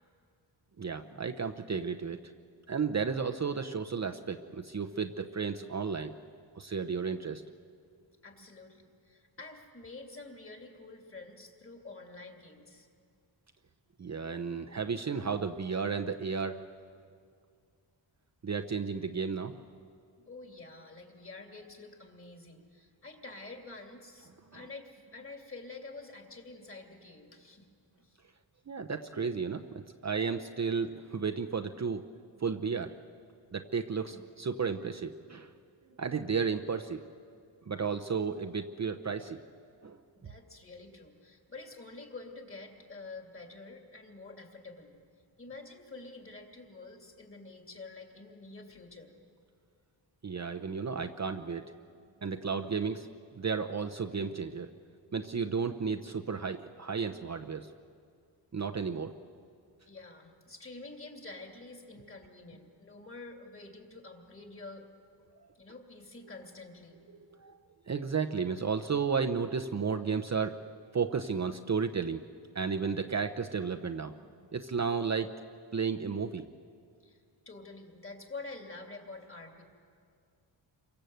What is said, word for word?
Yeah, I completely agree to it. And there is also the social aspect, means you fit the friends online who share your interest. Absolutely. I've made some really cool friends through online games. Yeah, and have you seen how the V R and the A R they are changing the game now? Oh yeah, like V R games look amazing. I tried once and I and I felt like I was actually inside the game. Yeah, that's crazy, you know. It's, I am still waiting for the true full V R. The tech looks super impressive. I think they are impressive, but also a bit pure pricey. That's really true. But it's only going to get uh, better and more affordable. Imagine fully interactive worlds in the nature like in the near future. Yeah, even you know, I can't wait. And the cloud gamings, they are also game changer. Means you don't need super high high end hardwares. Not anymore. Yeah, streaming games directly is inconvenient. No more waiting to upgrade your, you know, P C constantly. Exactly. Means also I notice more games are focusing on storytelling and even the characters development now. It's now like playing a movie. Totally. That's what I loved about R P.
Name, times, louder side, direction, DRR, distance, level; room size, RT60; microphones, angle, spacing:
voice 1, 0.8-2.3 2.7-6.1 6.5-7.4 14.0-16.6 18.4-19.6 24.5-24.6 28.7-32.0 32.4-32.9 33.5-35.5 36.0-37.0 37.7-39.4 39.8-40.3 50.2-51.6 52.2-53.1 53.3-54.7 55.1-57.7 58.5-59.1 67.4-67.6 67.9-70.6 70.9-72.2 72.5-74.2 74.5-75.3 75.7-76.4, right 5 dB, 35° right, 5 dB, 0.7 m, -33 dB
voice 2, 8.2-12.9 20.3-27.7 28.0-28.2 40.1-45.0 45.4-49.1 59.9-64.9 65.5-67.0 77.0-79.6, left 3 dB, 30° left, 2 dB, 2.9 m, -48 dB
29.0 x 24.0 x 7.9 m, 2.3 s
wide cardioid pair, 155°, 46 cm